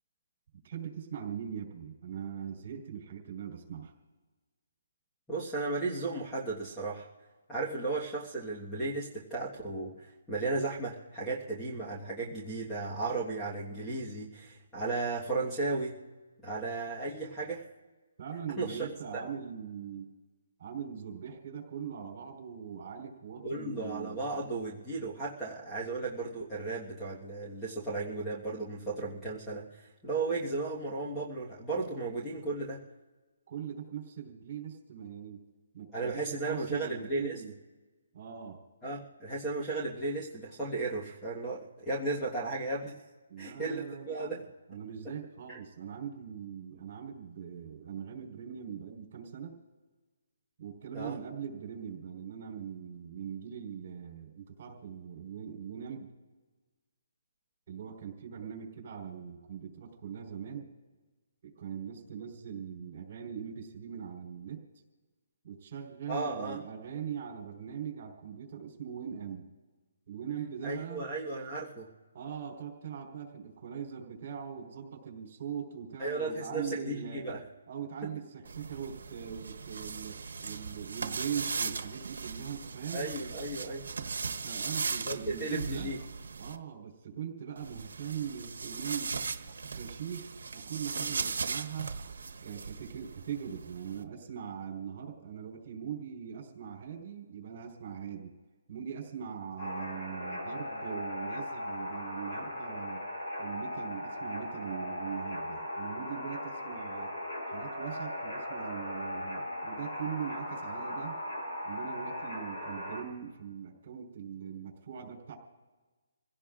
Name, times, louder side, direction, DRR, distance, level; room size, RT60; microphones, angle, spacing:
voice 1, 0.6-3.9 18.2-20.1 20.6-24.2 25.0-25.1 33.5-35.4 35.7-37.5 38.1-38.6 43.3-44.4 44.7-49.6 50.6-56.1 57.7-60.7 61.4-64.6 65.4-69.5 70.1-71.0 72.1-77.3 77.7-83.1 84.4-85.9 86.4-89.1 89.7-91.9 92.4-98.3 98.7-103.0 103.4-107.1 107.5-111.1 111.6-115.4, right 8 dB, 35° right, 1 dB, 4.1 m, -41 dB
voice 2, 5.3-7.1 7.5-16.0 16.4-17.7 18.6-18.8 19.1-19.3 23.4-32.8 35.9-37.4 38.8-42.9 43.4-44.4 45.0-45.1 45.5-45.6 50.9-51.2 66.1-66.6 70.6-71.9 76.0-77.4 82.9-83.8 85.1-86.0, right 3 dB, 5° left, -6 dB, 1.5 m, -35 dB
sound 1, 78.4-86.6 87.6-94.0, right 5 dB, 80° right, 1.2 m, -38 dB
sound 2, 99.6-113.0, left 1 dB, 45° left, 4.7 m, -38 dB
27.5 x 16.5 x 2.5 m, 1.2 s
hypercardioid pair, 170°, 0 cm